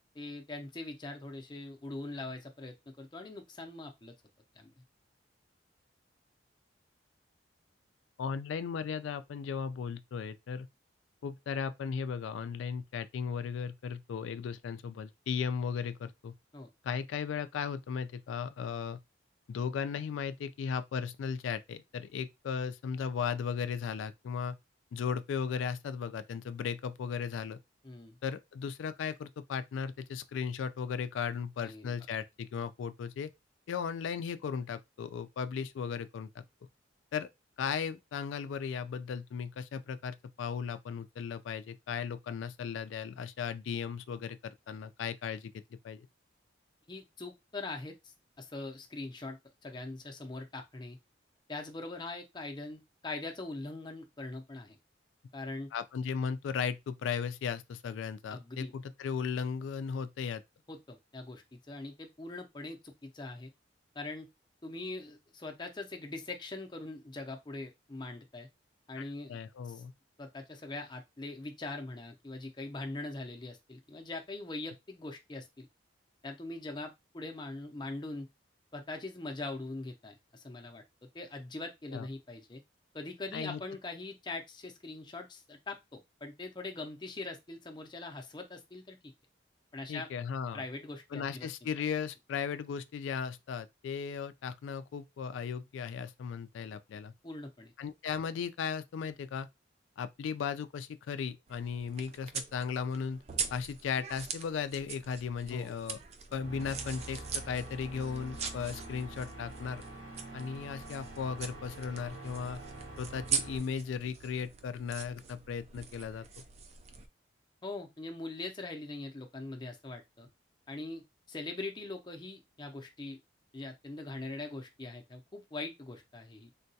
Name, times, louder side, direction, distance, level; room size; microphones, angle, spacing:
voice 1, 0.1-4.1 4.5-4.7 16.5-16.7 27.8-28.2 31.6-31.9 46.9-51.0 51.5-54.8 55.3-55.7 58.3-58.7 60.7-63.5 63.9-64.3 64.6-68.5 68.9-69.4 69.7-69.8 70.2-75.7 76.2-78.3 78.7-82.6 82.9-89.1 89.7-90.1 90.5-91.5 97.2-97.7 105.5-105.8 117.6-120.3 120.7-121.0 121.3-123.2 123.5-126.5, left 2 dB, 25° left, 0.5 m, -42 dB
voice 2, 8.2-10.7 11.2-16.3 16.8-19.0 19.5-24.6 24.9-27.6 28.2-33.3 33.7-36.4 37.1-37.3 37.6-45.5 45.8-46.1 55.7-60.4 69.0-69.9 81.9-82.1 83.3-83.6 89.9-90.6 91.1-97.1 97.8-99.5 100.0-103.2 103.5-106.0 106.3-109.8 110.3-112.6 113.0-116.4, left 6 dB, 80° left, 0.3 m, -36 dB
sound 1, 101.5-117.1, right 6 dB, 35° right, 0.3 m, -42 dB
sound 2, 106.3-113.6, right 2 dB, 85° right, 1.8 m, -46 dB
3.8 x 2.3 x 2.6 m
head